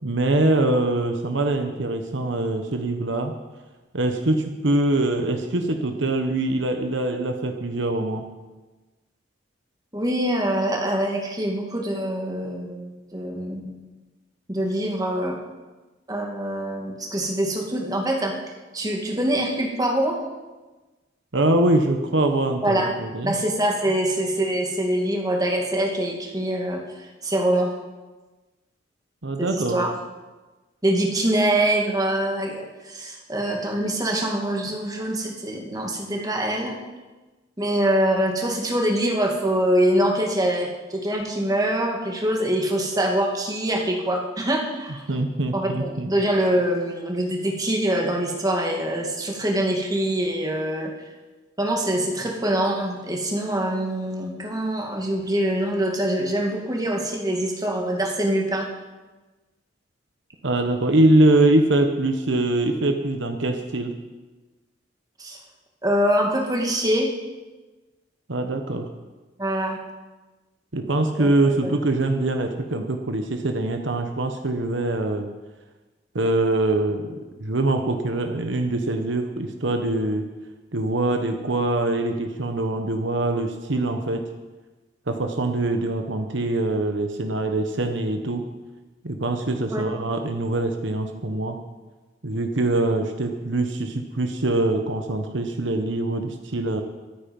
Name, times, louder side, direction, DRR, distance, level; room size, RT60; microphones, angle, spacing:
voice 1, 0.0-3.3 3.9-8.3 21.3-23.4 29.2-29.8 45.1-46.1 60.4-64.0 68.3-68.9 70.7-75.3 76.1-80.3 80.7-84.3 85.1-88.4 89.0-91.6 92.2-96.8, right 2 dB, 70° right, 5 dB, 1.2 m, -23 dB
voice 2, 9.9-13.8 14.5-15.4 16.1-18.3 18.7-20.2 22.6-22.9 23.2-27.7 29.4-29.9 30.8-36.7 37.6-45.1 45.5-50.9 51.6-58.7 65.2-65.4 65.8-67.1 69.4-69.8 71.2-71.3 71.6-71.8 89.7-89.9, right 1 dB, 20° right, 0 dB, 2.2 m, -24 dB
23.0 x 8.8 x 5.4 m, 1.2 s
head